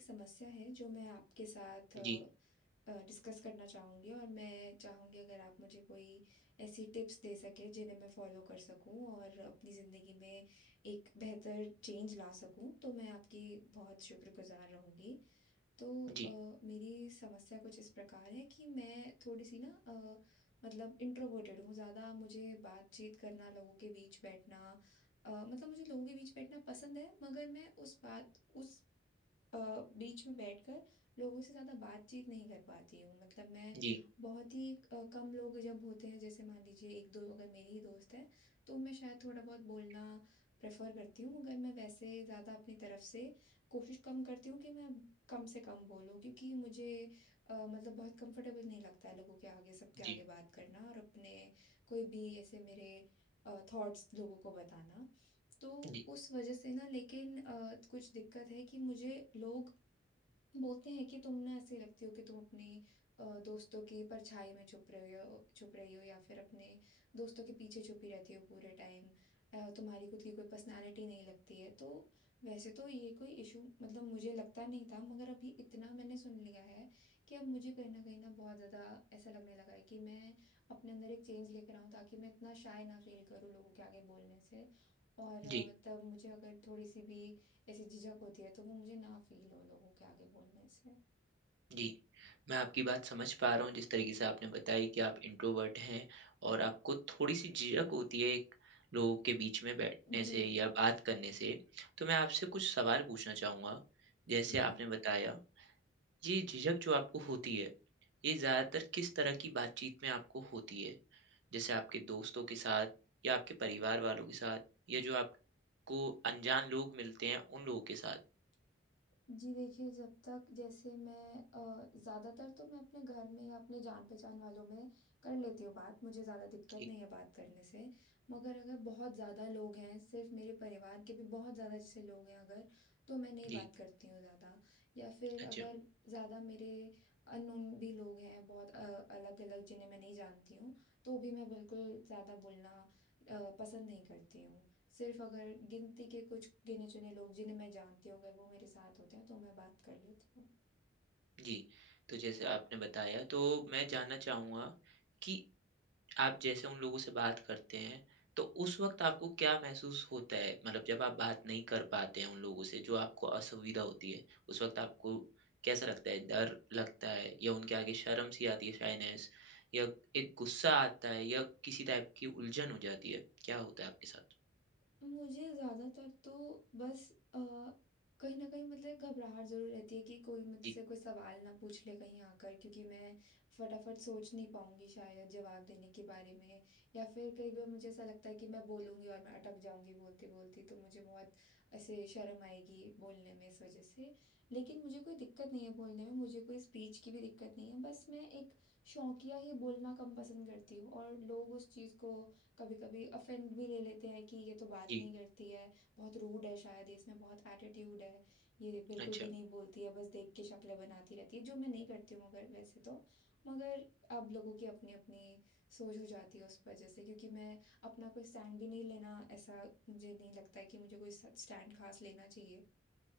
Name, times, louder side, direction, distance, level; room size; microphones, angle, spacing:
voice 1, 0.0-2.3 2.9-15.5 15.8-28.8 29.5-53.0 53.4-55.3 55.6-59.7 60.5-84.9 85.2-91.0 100.1-100.7 104.5-104.8 119.3-144.6 144.9-150.5 175.0-177.7 178.2-215.4 215.7-222.6, left 1 dB, 85° left, 1.2 m, -49 dB
voice 2, 91.7-103.8 104.3-105.7 106.2-107.7 108.2-111.0 111.5-112.9 113.2-114.6 114.9-115.3 115.9-118.2 133.5-133.6 135.5-135.6 151.4-154.7 155.2-155.4 156.2-158.0 158.4-164.2 164.5-165.2 165.6-174.2 180.6-180.7 204.9-205.0 209.0-209.2, right 4 dB, 65° right, 0.6 m, -38 dB
3.2 x 2.4 x 2.6 m
head